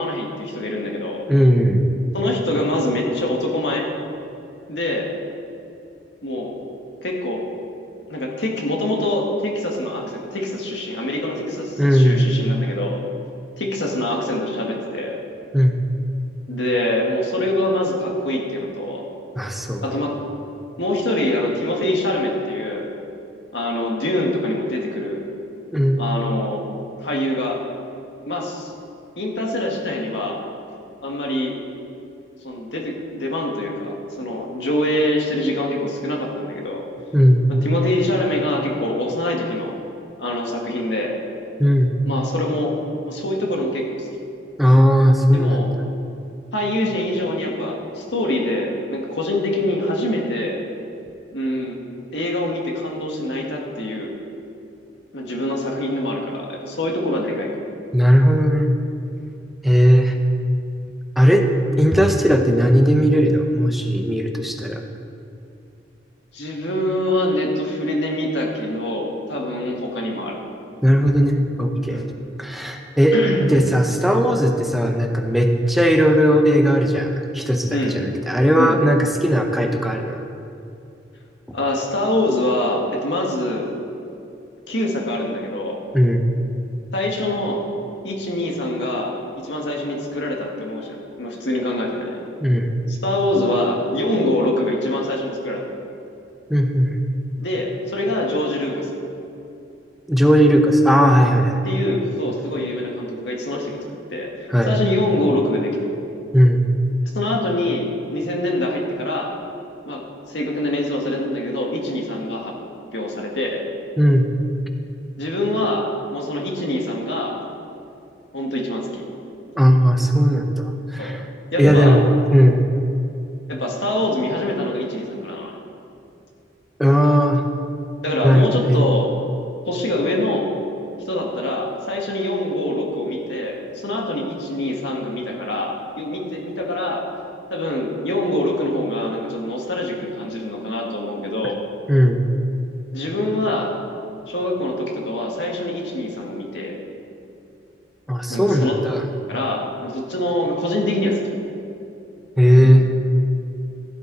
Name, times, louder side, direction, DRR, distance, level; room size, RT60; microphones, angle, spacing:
voice 1, 0.0-1.2 2.1-3.9 4.7-5.1 6.2-6.6 7.0-7.4 8.1-13.0 13.6-15.2 16.5-19.0 19.8-20.1 20.8-22.9 23.5-25.2 26.0-26.6 27.0-27.6 28.3-28.7 29.2-30.4 31.0-31.5 32.4-36.9 37.5-39.7 40.2-41.2 42.1-42.7 43.0-44.1 45.3-45.7 46.5-50.6 51.3-51.8 52.1-54.1 55.1-57.5 66.3-70.4 71.9-72.1 73.1-73.4 77.7-78.8 81.5-83.7 84.7-85.8 86.9-87.6 88.0-92.2 92.9-95.6 97.4-98.9 101.6-103.8 104.1-105.9 107.1-109.3 109.9-112.5 112.9-113.6 115.2-117.4 118.3-119.0 121.0-121.1 121.5-122.0 123.5-125.5 128.0-129.1 129.7-130.5 131.1-137.0 137.5-141.6 142.9-143.7 144.3-146.8 148.3-148.8 149.3-151.4 152.6-152.8, left 1 dB, 70° left, 0 dB, 2.1 m, -24 dB
voice 2, 1.3-1.9 11.8-12.3 15.5-15.8 19.4-19.8 25.7-26.0 37.1-37.5 41.6-42.0 44.6-45.8 57.9-58.7 59.6-60.2 61.2-61.5 61.8-64.8 70.8-72.0 72.4-80.2 85.9-86.3 92.4-92.8 96.5-97.0 100.1-101.6 104.5-104.7 106.3-106.6 114.0-114.3 119.6-121.3 121.6-122.6 126.8-127.4 128.2-128.8 141.9-142.2 148.1-149.0 152.4-152.9, equal, ahead, 3 dB, 0.7 m, -17 dB
15.5 x 11.0 x 4.2 m, 2.6 s
head